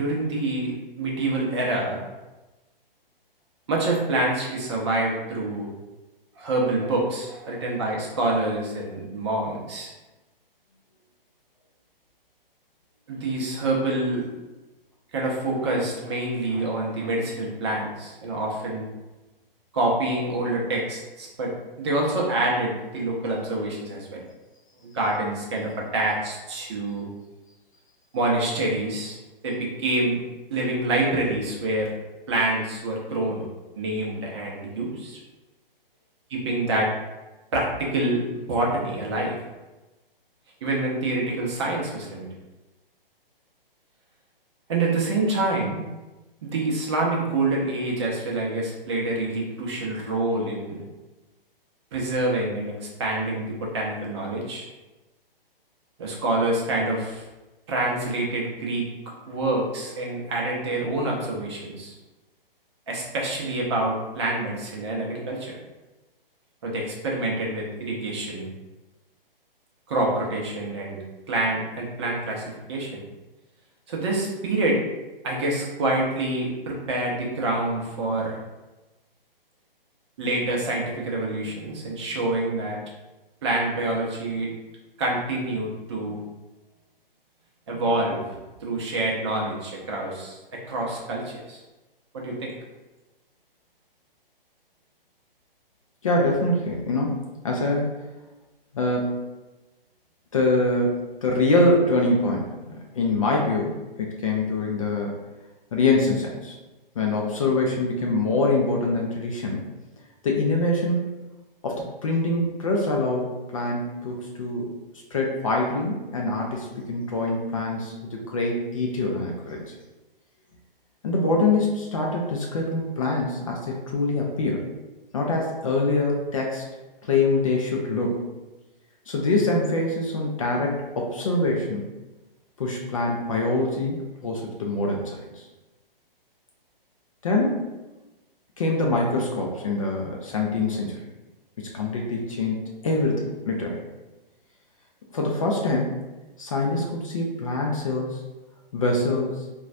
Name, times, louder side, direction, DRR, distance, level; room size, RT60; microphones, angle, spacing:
voice 1, 0.0-2.0 3.7-5.7 6.4-9.9 13.1-14.3 15.1-18.9 19.7-24.2 24.8-27.1 28.1-29.2 29.4-30.2 30.5-31.9 32.3-33.4 33.8-35.2 36.3-36.9 37.5-39.4 40.6-42.3 44.7-45.8 46.4-50.8 51.9-54.7 56.0-57.2 57.7-58.9 59.3-62.0 62.9-65.6 66.6-68.5 69.9-71.0 71.3-73.0 73.9-74.8 75.2-78.4 80.2-82.8 83.4-84.5 85.0-86.2 87.7-88.2 88.6-91.6 92.1-92.5, right 2 dB, 30° right, -2 dB, 0.6 m, -26 dB
voice 2, 96.0-97.9 98.7-99.2 100.3-105.1 105.7-106.6 107.0-109.6 110.2-111.1 111.6-114.7 115.1-119.6 121.0-124.6 125.1-126.6 127.1-128.3 129.1-131.9 132.6-135.5 137.2-137.7 138.6-141.0 141.6-143.7 145.1-146.0 146.4-148.2 148.7-149.4, left 2 dB, 35° left, -1 dB, 0.4 m, -24 dB
3.8 x 2.3 x 2.5 m, 1.1 s
figure-of-eight pair, 130°, 29 cm